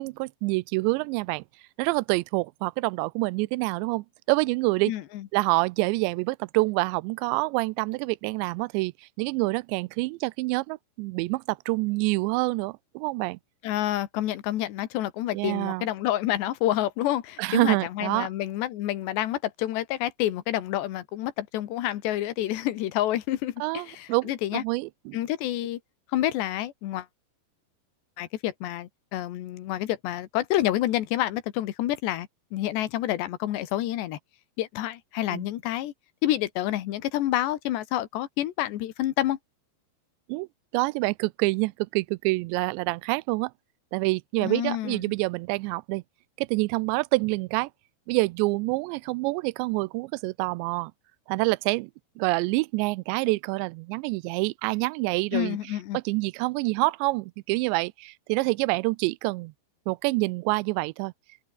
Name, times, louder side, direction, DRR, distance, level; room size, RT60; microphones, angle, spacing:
voice 1, 0.0-1.4 1.8-4.9 5.3-8.9 9.2-13.4 15.3-15.9 17.4-18.3 23.6-25.2 35.3-35.5 40.3-40.5 40.7-43.5 43.9-46.0 46.4-47.7 48.1-50.9 51.3-51.9 52.2-55.6 55.9-59.5 59.9-61.1, right 24 dB, 85° right, 2.8 m, -27 dB
voice 2, 4.9-5.3 13.6-24.6 25.1-25.8 26.1-27.1 28.2-34.2 34.6-35.9 36.2-39.4 44.4-45.0 55.3-56.0, left 13 dB, 80° left, 3.6 m, -28 dB
open air
omnidirectional pair, 5.0 m